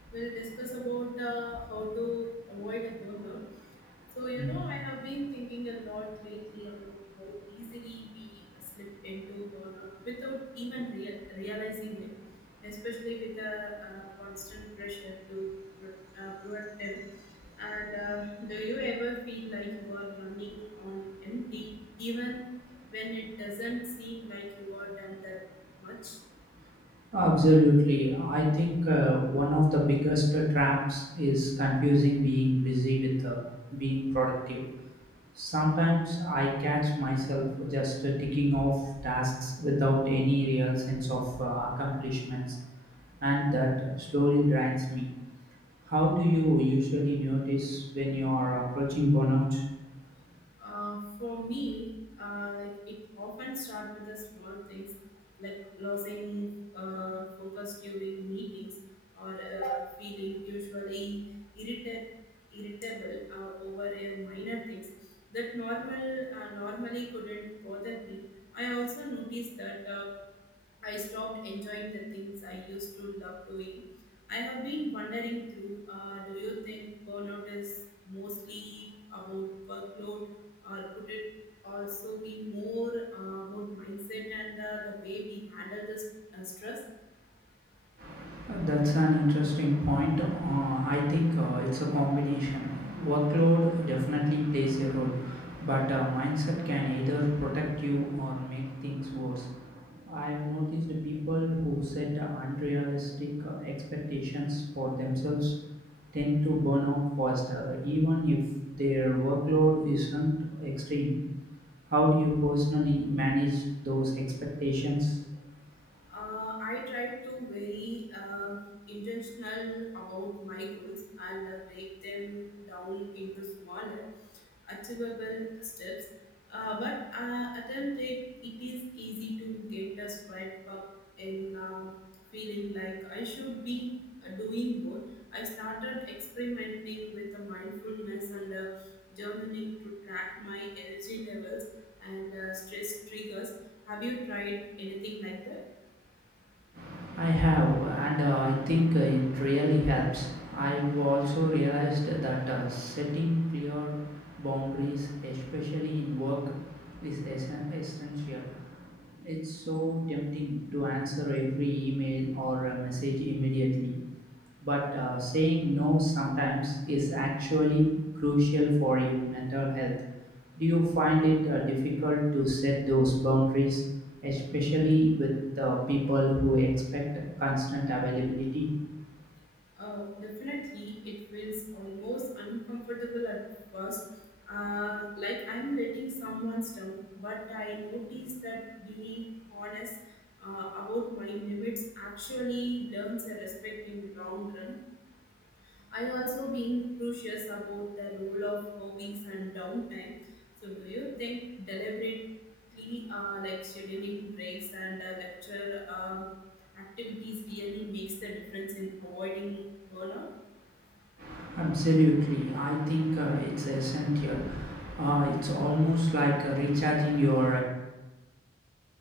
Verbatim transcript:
We'll discuss about uh, how to avoid a burnout. So, you know, I have been thinking a lot lately about how easily we slip into burnout without even real, realizing it, especially with the uh, constant pressure to pro- uh, productive. And uh, do you ever feel like you are running on empty, even when it doesn't seem like you are done that much? Absolutely. I think uh, one of the biggest uh, traps is confusing being busy with uh, being productive. Sometimes I catch myself just uh, ticking off tasks without any real sense of uh, accomplishments, and that slowly drains me. How do you usually notice when you are approaching burnout? Uh, for me, uh, like it often start with the small things, like losing uh, focus during meetings or uh, feeling usually irritate, irritable uh, over a minor things that normal uh, normally couldn't bother me. I also noticed that uh, I stopped enjoying the things I used to love doing. I have been wondering through, uh, do you think burnout is mostly about workload, or could it also be more uh, about mindset and uh, the way we handle this uh, stress? That's an interesting point. Uh, I think uh, it's a combination. Workload definitely plays a role, but uh, mindset can either protect you or make things worse. I've noticed people who set unrealistic uh, expectations for themselves tend to burn out faster, even if their workload isn't extreme. How do you personally manage those expectations? Uh, I try to very uh, intentional about my goals and uh, break them down into smaller, achievable steps. Uh, but uh, attempt it, it is easy to get uh, swept up in uh, feeling like I should be uh, doing more. I started experimenting with the mindfulness and uh, journaling to track my energy levels and uh, stress triggers. Have you tried anything like that? I have, and uh, I think uh, it really helps. I've also realized that uh, setting clear boundaries, especially in work, is essen- essential. It's so tempting to answer every email or uh, message immediately, but uh, saying no sometimes is actually crucial for your mental health. Do you find it uh, difficult to set those boundaries, especially with uh, people who expect constant availability? Uh, definitely, it feels almost uncomfortable at first, uh, like I'm letting someone's down. But I notice that being honest uh, about my limits actually learns a respect in long run. I also being curious about the role of hobbies and downtime. So, do you think deliberately uh, like scheduling breaks and uh, lecture uh, activities really makes the difference in avoiding burnout? Absolutely, I think uh, it's essential. Uh, it's almost like uh, recharging your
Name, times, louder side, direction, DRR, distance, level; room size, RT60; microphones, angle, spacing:
voice 1, 0.1-3.4 4.2-8.3 8.7-12.1 12.6-15.5 15.8-17.0 17.6-21.7 22.0-22.4 22.9-25.4 25.8-26.2 50.6-51.9 52.2-54.8 55.4-56.5 56.7-58.7 59.2-61.2 61.6-62.0 62.5-64.8 65.3-68.2 68.5-70.1 70.8-73.8 74.3-77.6 78.1-80.2 80.6-81.2 81.6-86.0 86.3-86.7 116.1-118.6 118.9-124.0 124.7-125.5 125.8-125.9 126.5-128.2 128.4-130.8 131.2-131.9 132.3-133.9 134.2-135.0 135.3-138.7 139.2-141.6 142.0-143.5 143.9-145.6 179.8-183.4 183.7-184.0 184.5-189.2 189.5-189.9 190.4-194.7 195.9-200.1 200.6-201.4 201.6-202.2 202.7-206.2 206.8-209.6 209.9-210.2, equal, 55° left, -1 dB, 0.9 m, -38 dB
voice 2, 27.1-33.4 33.7-34.6 35.3-42.6 43.2-45.1 45.9-49.6 88.0-105.6 106.1-108.4 108.7-111.2 111.9-114.2 114.6-115.2 146.7-164.0 164.6-167.9 168.2-169.9 170.6-173.8 174.2-175.3 175.5-178.7 211.2-217.6, equal, 55° right, -2 dB, 1.0 m, -28 dB
4.2 x 3.0 x 3.8 m, 1.1 s
head